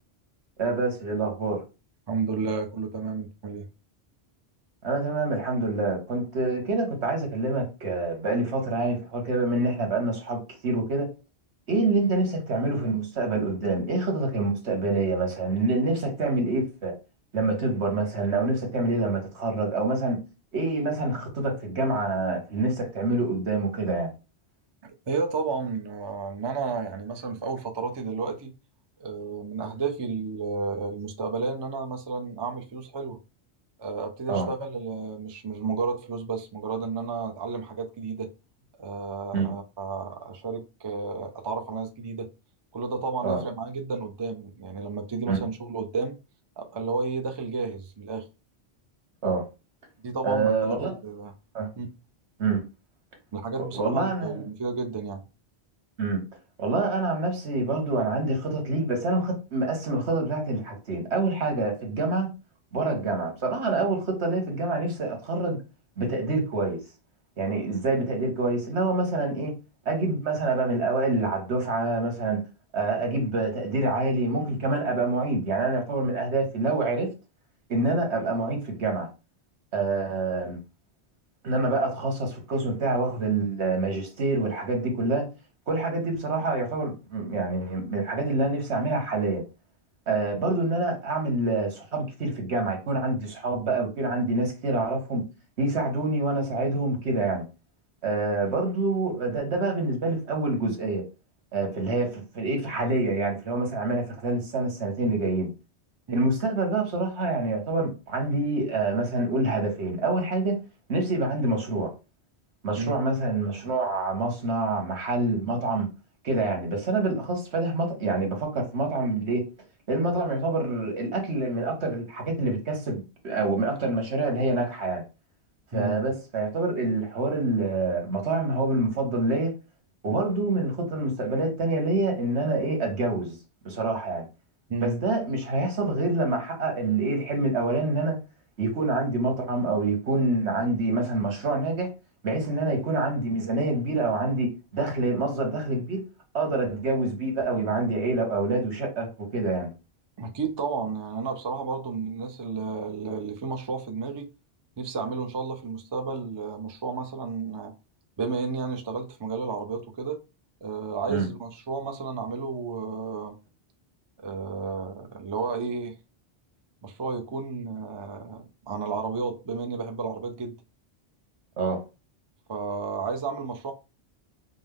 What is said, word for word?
لا بس ايه الاخبار؟ الحمد لله كله تمام. انت عامل ايه؟ انا تمام الحمد لله. كنت كده كنت عايز اكلمك، آه، بقالي فتره يعني في حوار كده، بما ان احنا بقالنا صحاب كتير وكده. ايه اللي انت نفسك تعمله في المستقبل قدام؟ ايه خططك المستقبليه مثلا؟ ن- نفسك تعمل ايه في لما تكبر مثلا، او نفسك تعمل ايه لما تتخرج، او مثلا ايه مثلا خطتك في الجامعه اللي نفسك تعمله قدام وكده يعني. هي طبعا آه، ان انا يعني مثلا في اول فتراتي دلوقتي، آه، من اهدافي ال- المستقبليه ان انا مثلا اعمل فلوس حلوه. آه، ابتدي اه. اشتغل، آه، مش مش مجرد فلوس بس، مجرد ان انا اتعلم حاجات جديده. امم. آه، آه، اشارك، آه، اتعرف على ناس جديده. كل ده طبعا هيفرق اه. معايا جدا قدام، يعني لما ابتدي مثلا امم. شغل قدام ابقى اللي هو ايه داخل جاهز من الاخر. اه. دي طبعا من آه، الحاجات والله. آه، آه. امم. من الحاجات بصراحه والله انا. المفيده جدا يعني. امم. والله انا عن نفسي برضو انا عندي خطط ليك، بس انا مخط... مقسم الخطط بتاعتي لحاجتين. اول حاجه في الجامعه، بره الجامعه بصراحه انا اول خطه ليا في الجامعه نفسي اتخرج بتقدير كويس. يعني ازاي بتقدير كويس؟ اللي هو مثلا ايه، اجيب مثلا ابقى من الاوائل اللي على الدفعه مثلا، آه، اجيب تقدير عالي، ممكن كمان ابقى معيد. يعني انا يعتبر من اهدافي لو عرفت ان انا ابقى معيد في الجامعه. آه، ان انا بقى اتخصص في القسم بتاعي واخد الماجستير والحاجات دي كلها. كل الحاجات دي بصراحه يعتبر م- يعني من الحاجات اللي انا نفسي اعملها حاليا. آه برضو ان انا اعمل آه، صحاب كتير في الجامعه، يكون عندي صحاب بقى ويكون عندي ناس كتير اعرفهم يساعدوني وانا اساعدهم كده يعني. آه برضو ده, ده بقى بالنسبه لي في اول جزئيه، آه في اللي هي في, في الايه في حاليا يعني، في اللي هو مثلا اعملها في خلال السنه السنتين اللي جايين. المستقبل بقى بصراحة يعني يعتبر عندي آه، مثلا نقول هدفين. أول حاجة نفسي يبقى عندي مشروع، مشروع مم. مثلا مشروع مصنع محل مطعم كده يعني. بس انا بالاخص فاتح مطعم، يعني بفكر في مطعم ليه؟ لان المطعم يعتبر الاكل من اكتر الحاجات اللي بتكسب، او من اكتر المشاريع اللي هي ناجحه يعني. مم. فبس فيعتبر الحوار المطاعم هو المفضل ليا. وبرده من الخطط المستقبليه التانيه ليا ان انا ايه اتجوز بصراحه يعني. بس مم. ده مش هيحصل غير لما احقق الايه الحلم الاولاني، ان انا يكون عندي مطعم او يكون عندي مثلا مشروع ناجح، بحيث ان انا يكون عندي ميزانيه كبيره او عندي دخل، مصدر دخل كبير اقدر اتجوز بيه بقى، ويبقى عندي عيله واولاد وشقه وكده يعني. أكيد طبعا، يعني أنا بصراحة برضو من الناس اللي, اللي في مشروع في دماغي نفسي أعمله إن شاء الله في المستقبل. آه، مشروع مثلا، آه، بما إني يعني اشتغلت في مجال العربيات وكده. آه، عايز امم. مشروع مثلا أعمله، آه، آه، اللي هو إيه، مشروع يكون آه، عن العربيات بما إني بحب العربيات جدا. اه. فعايز أعمل مشروع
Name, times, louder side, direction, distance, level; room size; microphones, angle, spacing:
voice 1, 0.6-1.6 4.8-11.1 11.7-16.9 17.3-20.2 20.5-24.1 34.3-34.5 39.3-39.5 43.2-43.4 45.3-45.4 49.2-49.4 50.2-50.9 51.5-51.7 52.4-52.6 53.6-54.4 56.0-56.2 56.6-62.3 62.7-65.6 66.0-66.8 67.4-69.5 69.8-72.4 72.7-77.1 77.7-79.1 79.7-80.6 81.4-85.2 85.7-89.4 90.1-95.2 95.6-97.4 98.0-101.0 101.5-105.5 106.1-110.6 110.9-111.9 112.6-115.9 116.2-119.4 119.9-125.0 125.7-129.5 130.0-133.4 133.6-134.3 134.8-138.2 138.6-141.9 142.2-146.0 146.3-149.7 161.1-161.3 171.6-171.8, right 2 dB, 85° right, 1.5 m, -26 dB
voice 2, 2.1-3.7 24.8-28.5 29.0-33.2 33.8-38.3 38.8-42.3 42.7-46.2 46.6-48.3 50.0-51.3 51.8-51.9 53.3-55.2 106.1-106.3 112.8-112.9 125.7-126.0 134.7-134.9 150.2-154.3 154.8-157.7 158.2-160.2 160.6-163.4 164.2-166.0 166.8-170.6 172.5-173.7, right 4 dB, 35° right, 0.4 m, -32 dB
5.2 x 2.1 x 3.6 m
omnidirectional pair, 1.1 m